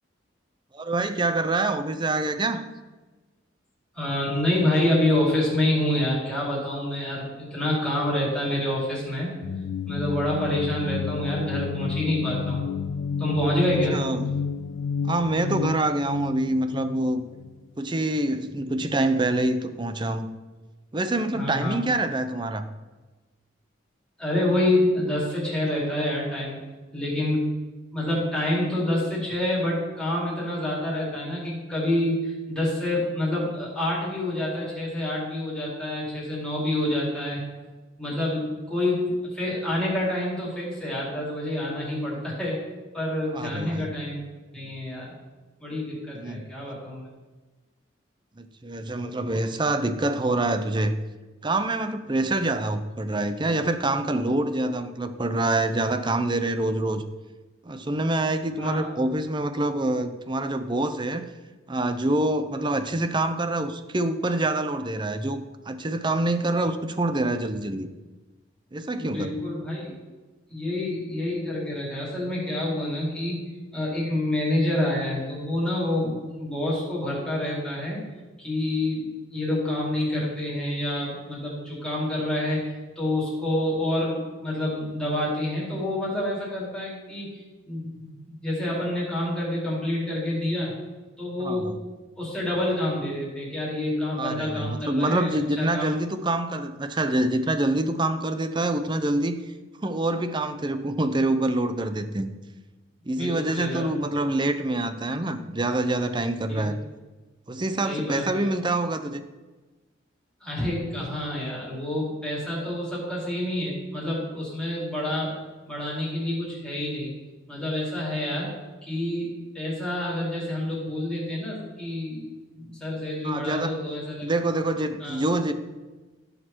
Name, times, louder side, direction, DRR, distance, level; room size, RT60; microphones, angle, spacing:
voice 1, 0.7-2.7 13.9-14.3 15.0-17.2 17.8-20.3 20.9-22.7 43.3-43.9 46.1-46.5 48.4-50.9 51.4-57.0 57.6-61.3 61.7-67.9 68.7-69.4 91.4-91.8 94.2-99.5 99.8-102.3 103.1-106.8 107.5-109.2 123.2-123.8 124.2-125.5, right 2 dB, 25° right, 10 dB, 0.6 m, -26 dB
voice 2, 3.9-9.3 9.9-12.6 13.2-14.0 21.3-21.8 24.2-26.6 26.9-27.4 27.9-37.4 38.0-42.6 42.9-44.2 44.5-45.1 45.6-47.1 58.6-58.9 69.0-69.9 70.5-73.4 73.7-78.0 78.4-90.7 91.2-91.7 92.2-95.3 95.6-95.9 103.2-104.2 106.5-106.7 107.8-108.5 110.4-115.4 115.6-117.1 117.5-118.5 118.8-122.3 122.6-124.3 125.0-125.3, left 1 dB, 5° left, -7 dB, 4.4 m, -27 dB
sound 1, 9.4-17.6, left 6 dB, 90° left, 0.3 m, -31 dB
15.5 x 6.7 x 4.6 m, 1.2 s
head